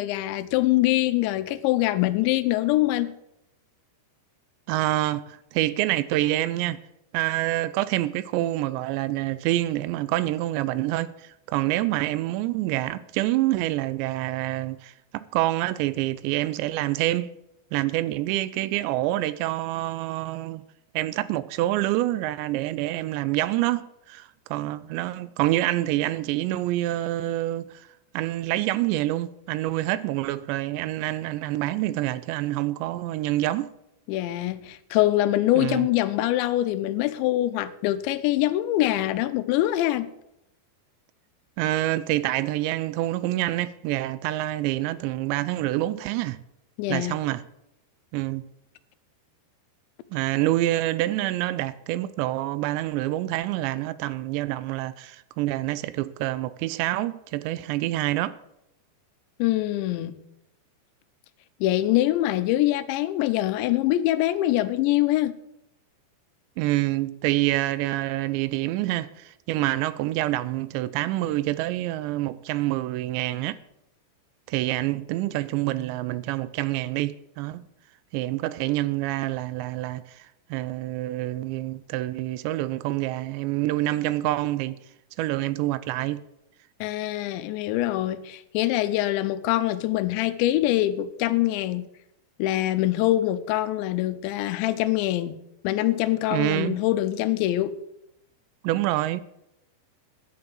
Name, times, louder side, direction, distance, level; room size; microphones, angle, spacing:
voice 1, 0.0-3.1 34.1-40.1 46.8-47.2 59.4-60.1 61.6-65.3 86.8-91.9 92.4-95.4 95.6-97.7, left 15 dB, 85° left, 3.0 m, -24 dB
voice 2, 4.7-6.8 7.1-17.3 17.7-20.6 20.9-27.9 28.1-33.7 35.6-35.9 41.6-46.4 46.9-47.4 48.1-48.5 50.1-58.4 66.6-73.6 74.5-77.6 78.1-84.8 85.2-86.2 96.3-96.8 98.6-99.2, right 16 dB, 85° right, 2.7 m, -27 dB
11.0 x 7.8 x 7.6 m
omnidirectional pair, 5.1 m